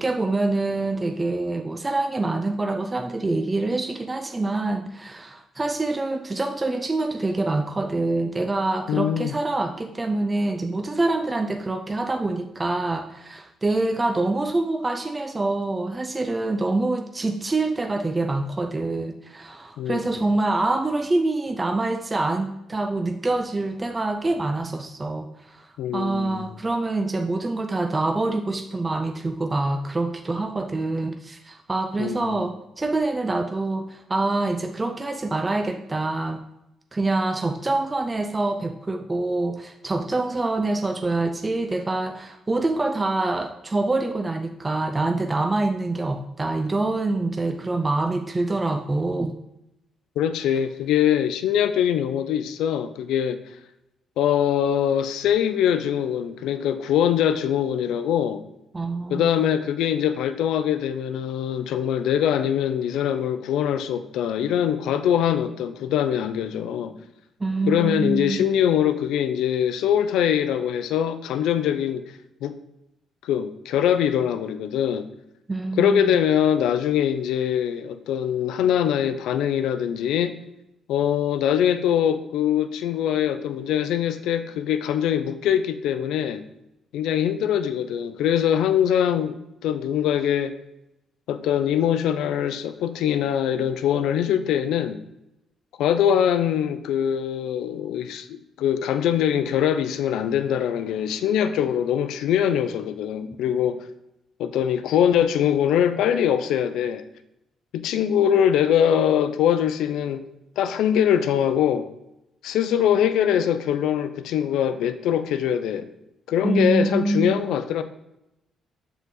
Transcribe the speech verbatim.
어떻게 보면은 되게 뭐 사랑이 많은 거라고 사람들이 얘기를 해 주긴 하지만 사실은 부정적인 측면도 되게 많거든. 내가 그렇게 음. 살아왔기 때문에 이제 모든 사람들한테 그렇게 하다 보니까 내가 너무 소모가 심해서 사실은 너무 지칠 때가 되게 많거든. 그래서 음. 정말 아무런 힘이 남아있지 않다고 느껴질 때가 꽤 많았었어. 아, 음. 그러면 이제 모든 걸 다 놔버리고 싶은 마음이 들고 막 그렇기도 하거든. 아, 음. 그래서 최근에는 나도, 아, 이제 그렇게 하지 말아야겠다. 그냥 적정선에서 베풀고, 적정선에서 줘야지 내가 모든 걸 다 줘버리고 나니까 나한테 남아있는 게 없다. 이런 이제 그런 마음이 들더라고. 그렇지. 그게 심리학적인 용어도 있어. 그게 어 세이비어 증후군, 그러니까 구원자 증후군이라고. 어, 그다음에 그게 이제 발동하게 되면은 정말 내가 아니면 이 사람을 구원할 수 없다, 이런 과도한 어떤 부담이 안겨져. 그러면 이제 음, 심리용어로 그게 이제 소울 타이라고 해서 감정적인 묵, 그 결합이 일어나 버리거든. 그러게 음, 되면 나중에 이제 어떤 하나하나의 반응이라든지, 어, 나중에 또 그 친구와의 어떤 문제가 생겼을 때 그게 감정이 묶여 있기 때문에 굉장히 힘들어지거든. 그래서 항상 어떤 누군가에게 어떤 이모셔널 서포팅이나 이런 조언을 해줄 때에는 과도한 그, 그 감정적인 결합이 있으면 안 된다라는 게 심리학적으로 너무 중요한 요소거든. 그리고 어떤 이 구원자 증후군을 빨리 없애야 돼. 그 친구를 내가 도와줄 수 있는 딱 한계를 정하고 스스로 해결해서 결론을 그 친구가 맺도록 해줘야 돼. 그런 게 참 중요한 것 음. 같더라.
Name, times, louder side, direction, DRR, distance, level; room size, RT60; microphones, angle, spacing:
voice 1, 0.0-36.4 36.9-49.3 58.7-59.3 67.4-68.4 75.5-76.1 116.4-117.4, right 2 dB, 20° right, 5 dB, 0.5 m, -25 dB
voice 2, 8.9-9.4 19.8-20.2 25.8-26.6 32.0-32.4 50.2-53.4 54.2-58.4 59.1-67.0 67.7-72.0 72.4-72.5 73.2-75.1 75.8-80.3 80.9-86.4 86.9-89.4 89.6-90.5 91.3-95.0 95.8-103.8 104.4-107.0 107.7-110.2 110.6-111.9 112.4-115.9 116.3-117.8, left 9 dB, 85° left, 11 dB, 0.5 m, -23 dB
7.2 x 3.9 x 4.0 m, 0.87 s
cardioid pair, 90°, 0 cm